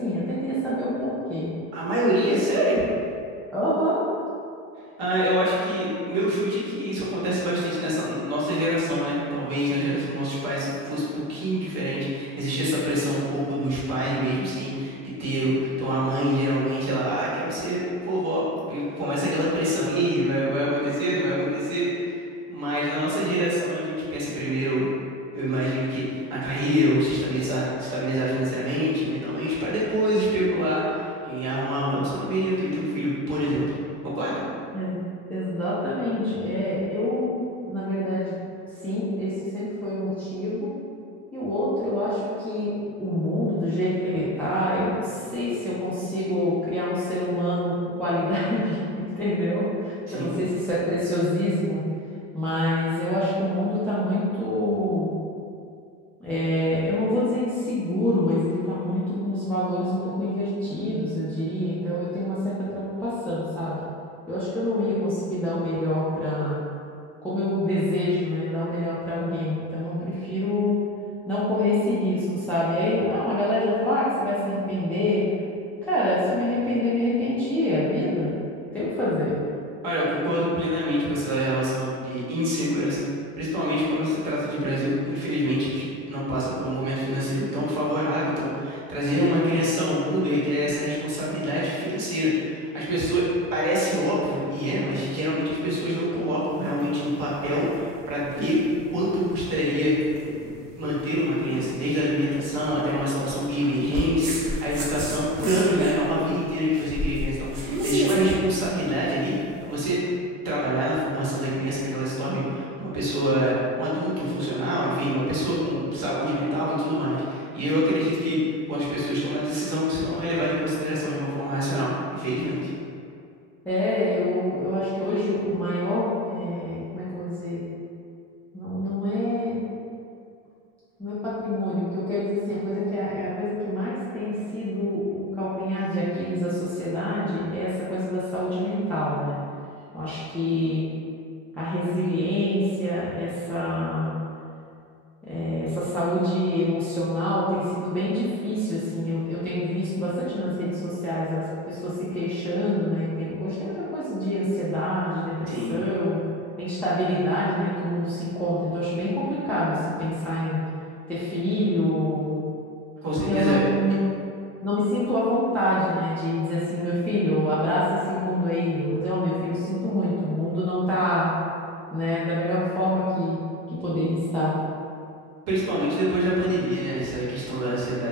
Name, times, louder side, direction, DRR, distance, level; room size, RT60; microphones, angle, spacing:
voice 1, 0.0-1.5 3.5-4.0 34.7-38.3 38.8-40.7 41.3-51.8 52.3-55.1 56.2-63.8 64.3-66.6 67.2-70.8 71.3-75.2 75.8-78.3 78.7-79.3 89.1-89.6 123.7-127.6 128.5-129.6 131.0-139.4 139.9-140.8 141.5-144.1 145.3-156.2 156.6-160.6 161.1-162.4 163.3-164.0 164.6-171.3 171.9-173.4 173.8-174.5, left 1 dB, 5° left, -11 dB, 0.4 m, -26 dB
voice 2, 1.7-2.9 5.0-24.9 25.3-33.6 34.0-34.4 50.1-50.4 79.8-83.0 83.4-93.2 93.5-98.6 98.9-100.5 100.8-110.1 110.4-122.7 155.5-155.8 163.0-163.6 175.5-178.1, equal, 45° right, -8 dB, 1.0 m, -26 dB
sound 1, 96.5-109.7, equal, 80° right, 0.7 m, -33 dB
2.2 x 2.0 x 3.1 m, 2.4 s
supercardioid pair, 110°, 36 cm